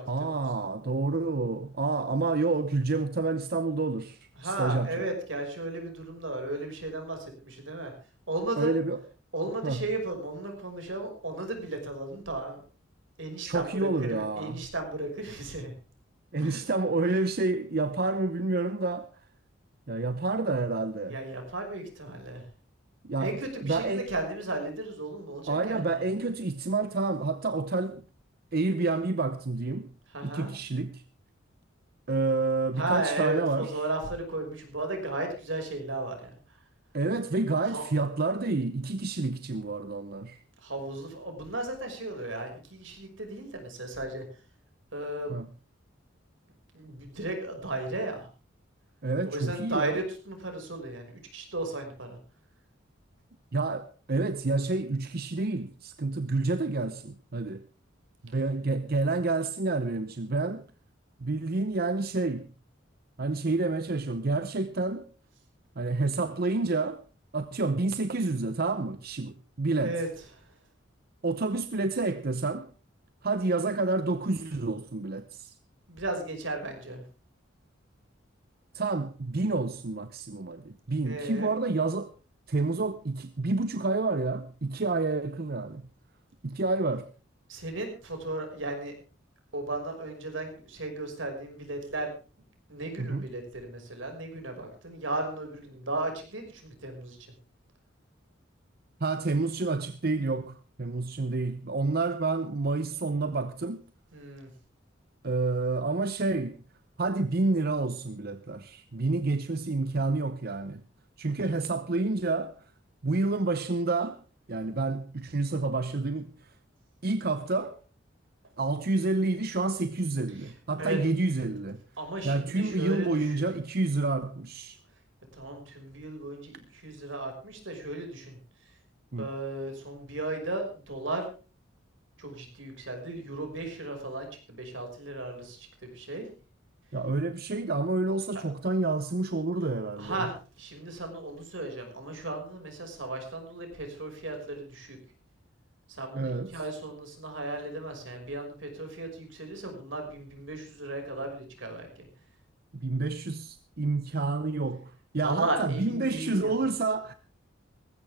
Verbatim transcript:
Aa doğru. Aa ama yo Gülce muhtemelen İstanbul'da olur. Staj Ha yapacak. evet, gerçi öyle bir durum da var. Öyle bir şeyden bahsetmişti değil mi? Öyle Olmadı bir olmadı Heh, şey yapalım, onunla konuşalım. Ona da bilet alalım, tamam. Enişten çok iyi olur bırakır, ya. enişten bırakır bizi. Eniştem öyle bir şey yapar mı bilmiyorum da ya yapar da herhalde. Yani yapar büyük ihtimalle. En Ya kötü bir ben şekilde en, kendimiz hallederiz oğlum, ne olacak aynen yani? ben en kötü ihtimal tamam. Hatta otel Airbnb baktım diyeyim. iki Haha. kişilik. Ee, Ha birkaç tane evet, var. fotoğrafları koymuş. Bu arada gayet güzel şeyler var yani. Evet ve gayet Ha, fiyatlar da iyi. iki kişilik için bu arada onlar. havuzlu. Bunlar zaten şey oluyor yani, iki kişilikte değil de mesela sadece e, Ha. direkt daire ya. Evet O çok yüzden iyi daire ya. tutma parası oluyor yani. Üç kişi de olsa aynı para. Ya evet ya şey üç kişi değil. Sıkıntı Gülce de gelsin. Hadi. Be- ge- gelen gelsin yani benim için. Ben bildiğin yani şey hani şeyi demeye çalışıyorum. Gerçekten hani hesaplayınca atıyorum bin sekiz yüze tamam mı kişi bu- bilet. Evet. Otobüs bileti eklesen hadi yaza kadar dokuz yüz olsun bilet. Biraz geçer bence. Tamam bin olsun maksimum hadi. Bin ki bu Ee, arada yaz Temmuz o iki, bir buçuk ay var ya. iki aya yakın yani. İki ay var. Senin fotoğraf yani, o bana önceden şey gösterdiğin biletler ne Hı günün hı. biletleri mesela? Ne güne baktın? Yarın öbür gün. Daha açık değil çünkü Temmuz için. Ha Temmuz için açık değil yok. Temmuz için değil. Onlar ben Mayıs sonuna baktım. Hmm. Ee, ama şey hadi bin lira olsun biletler. Bini geçmesi imkanı yok yani. Çünkü hesaplayınca bu yılın başında yani ben üçüncü sınıfa başladığım ilk hafta altı yüz elli idi şu an sekiz yüz elli. Hatta Evet, yedi yüz elli. ama Yani şimdi tüm yıl şöyle boyunca düşün. iki yüz lira artmış. E tamam, tüm bir yıl boyunca iki yüz lira artmış da şöyle düşün. Hı. Ee, son bir ayda dolar çok ciddi yükseldi. Euro beş lira falan çıktı. Beş altı lira arası çıktı bir şey. Ya öyle bir şeydi ama öyle olsa çoktan yansımış olurdu herhalde. Ha, şimdi sana onu söyleyeceğim. Ama şu anda mesela savaştan dolayı petrol fiyatları düşük. Sen bunu iki ay Evet. sonrasında hayal edemezsin. Yani bir anda petrol fiyatı yükselirse bunlar bin bin beş yüz liraya kadar bile çıkar belki. bin beş yüz imkanı yok. Ya Valla hatta emin bin beş yüz değilim. olursa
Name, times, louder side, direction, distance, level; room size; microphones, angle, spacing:
voice 1, 0.1-5.0 8.6-9.0 9.6-9.8 13.4-14.6 16.3-19.1 19.9-21.2 23.0-24.1 25.5-28.0 28.5-29.9 30.2-31.0 32.1-33.7 36.9-40.4 45.3-45.5 49.0-50.0 53.5-57.7 58.2-60.7 61.2-62.5 63.2-65.1 65.8-67.0 67.3-70.0 71.2-72.7 73.2-75.5 78.7-82.1 82.5-85.8 86.4-87.1 93.0-93.3 99.0-103.9 105.2-106.6 107.0-110.8 111.2-112.6 113.0-114.2 114.5-116.3 117.0-117.8 118.6-121.8 122.2-124.8 129.1-129.3 136.9-140.3 146.1-146.6 152.7-157.1, right 3 dB, 50° right, 0.8 m, -29 dB
voice 2, 4.4-7.9 8.3-8.7 9.3-12.6 13.2-15.7 16.4-16.6 17.1-17.2 21.1-22.4 23.2-26.0 30.1-30.5 32.7-36.3 37.7-37.8 40.6-44.2 44.9-45.4 46.7-48.3 49.2-52.2 69.8-70.1 75.9-77.0 81.0-81.5 87.5-88.9 89.5-92.1 92.7-97.2 104.1-104.5 120.8-121.0 122.0-123.5 125.3-128.4 129.2-131.3 132.2-136.3 140.0-145.0 145.9-152.1 155.2-156.6, right 2 dB, 80° right, 5.9 m, -35 dB
19.0 x 15.5 x 3.6 m
head